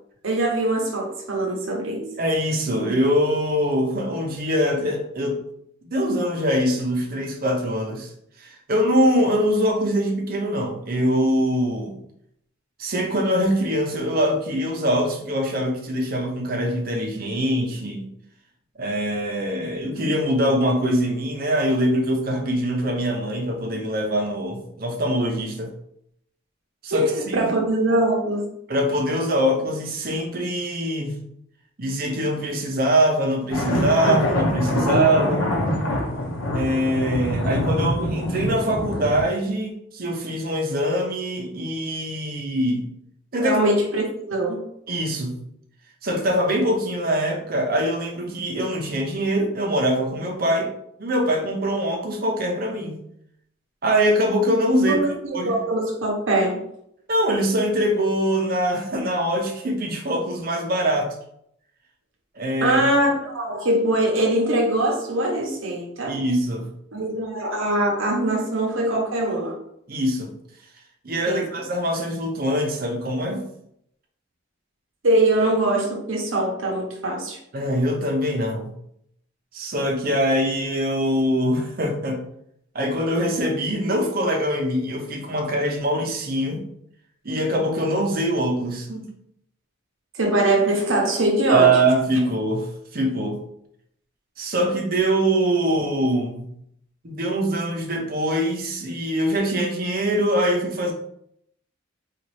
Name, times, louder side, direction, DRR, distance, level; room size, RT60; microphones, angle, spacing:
voice 1, 0.2-2.0 26.9-28.5 43.4-44.6 54.9-56.6 62.6-66.1 66.9-69.6 71.3-71.5 75.0-77.4 90.2-91.7, right 1 dB, 80° right, -1 dB, 0.8 m, -22 dB
voice 2, 2.2-5.4 5.9-8.1 8.4-12.0 12.8-18.1 18.8-25.7 26.8-27.5 28.7-31.2 31.8-35.4 36.5-42.8 43.3-43.6 44.9-45.4 46.0-50.7 51.0-53.0 53.8-55.1 55.3-55.5 57.1-61.1 62.4-62.8 66.1-66.7 69.9-70.3 71.0-73.4 77.5-78.7 79.5-82.2 82.7-86.6 87.2-89.1 91.5-92.7 92.9-93.4 94.4-96.5 97.0-100.9, equal, 45° right, 2 dB, 0.7 m, -23 dB
sound 1, 33.5-39.2, left 1 dB, 85° left, 0.7 m, -24 dB
3.9 x 2.5 x 3.1 m, 0.72 s
head